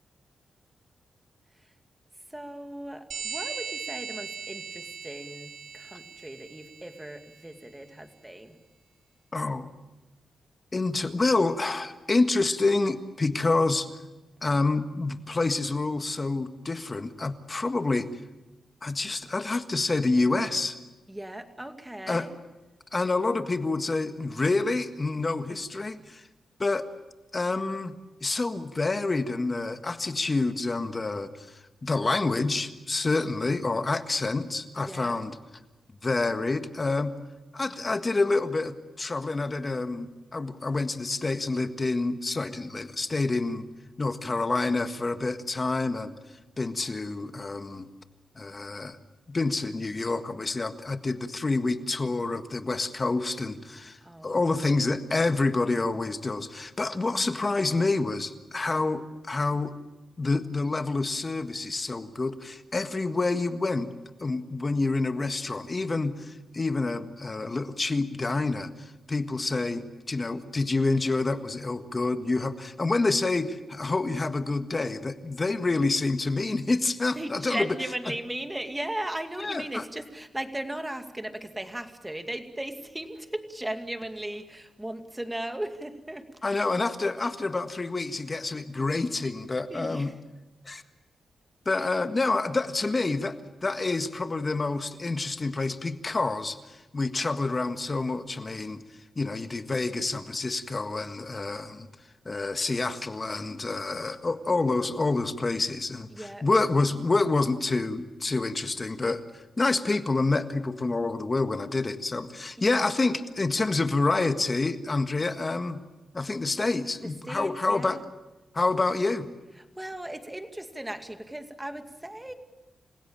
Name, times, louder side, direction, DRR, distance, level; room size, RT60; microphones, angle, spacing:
voice 1, 2.3-8.6 21.1-22.3 25.5-25.9 34.8-35.1 54.0-54.8 77.1-86.7 89.7-90.2 91.7-91.8 106.1-106.5 112.6-112.9 117.0-118.0 119.5-122.3, right 1 dB, 10° right, 7 dB, 2.4 m, -37 dB
sound 1, 3.1-7.4, right 6 dB, 80° right, 2.8 m, -39 dB
voice 2, 9.3-9.7 10.7-13.9 14.4-18.1 18.8-20.8 22.1-22.3 22.9-26.2 26.6-26.9 27.3-31.5 31.8-35.3 36.0-37.2 37.5-43.6 44.0-46.1 46.6-47.9 48.4-49.0 49.3-54.0 54.2-59.7 60.2-63.9 64.2-68.7 69.1-77.7 79.4-79.8 86.4-90.1 90.6-90.8 91.6-93.4 93.6-98.8 99.1-101.9 102.2-109.2 109.6-115.8 116.1-118.0 118.5-119.3, left 3 dB, 30° left, 9 dB, 1.7 m, -28 dB
29.0 x 16.5 x 8.9 m, 1.1 s
cardioid pair, 80°, 0 cm